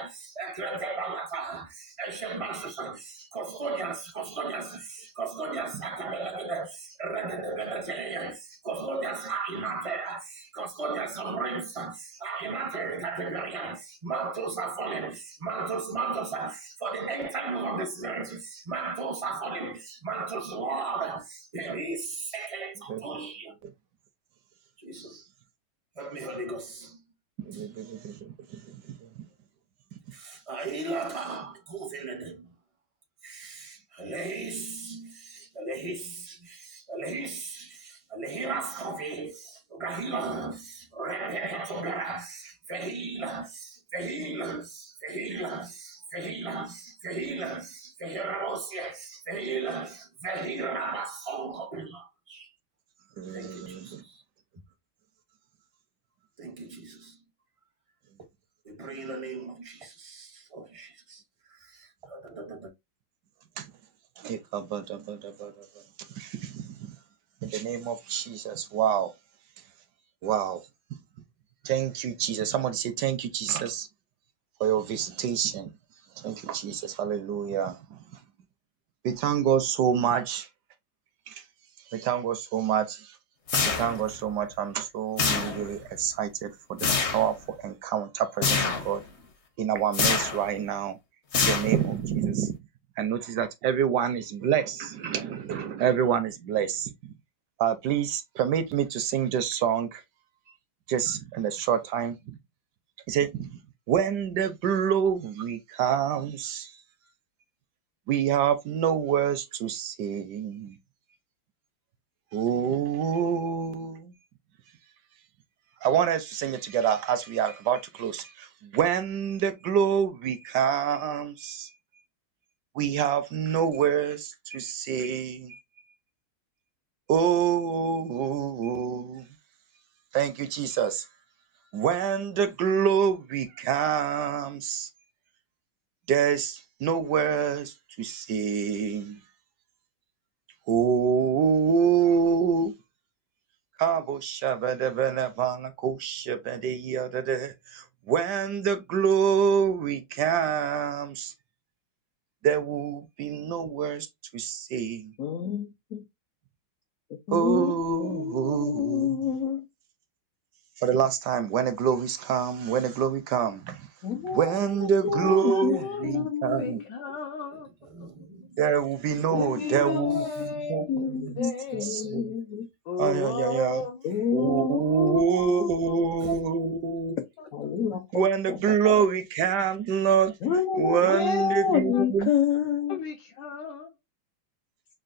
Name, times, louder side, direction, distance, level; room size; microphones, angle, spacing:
voice 1, 0.0-23.6 24.8-25.3 26.0-27.0 27.5-27.7 30.1-32.5 33.2-52.5 53.3-54.2 56.4-57.2 58.6-62.7 167.9-168.6 171.9-172.1, right 4 dB, 55° right, 0.3 m, -35 dB
voice 2, 27.4-29.3 53.2-54.0 63.6-63.7 64.2-65.7 66.1-67.0 67.4-69.1 70.2-70.6 71.6-73.9 74.6-75.7 76.2-78.2 79.0-80.5 81.3-81.4 81.9-83.2 83.7-89.0 89.6-91.0 91.4-92.6 93.0-96.9 97.6-100.0 100.9-102.4 103.1-103.6 103.9-106.8 108.1-110.8 112.3-114.1 115.8-121.7 122.7-125.6 127.1-129.3 130.1-131.1 131.7-134.9 136.1-139.2 140.7-142.8 143.8-151.3 152.4-154.1 154.3-155.1 157.3-159.1 160.8-163.9 164.3-166.8 168.6-170.2 170.7-170.8 171.2-171.4 171.9-172.2 173.0-173.8 174.3-177.2 178.1-180.4 180.8-182.3, right 8 dB, 75° right, 1.0 m, -27 dB
sound 1, 83.5-84.2 85.2-85.8 86.8-87.3 88.4-88.9 89.9-90.5 91.3-92.0, left 5 dB, 50° left, 0.8 m, -26 dB
voice 3, 155.2-156.0 157.3-159.7 164.0-166.8 169.3-170.3 170.9-172.7 174.0-176.4 177.5-178.9 180.4-183.0, left 7 dB, 90° left, 0.7 m, -28 dB
voice 4, 165.2-166.1 166.6-167.7 168.0-168.5 169.3-172.1 172.9-174.0 177.6-177.8 181.0-182.0 182.9-183.9, left 5 dB, 70° left, 1.2 m, -34 dB
6.4 x 2.2 x 2.5 m
omnidirectional pair, 2.2 m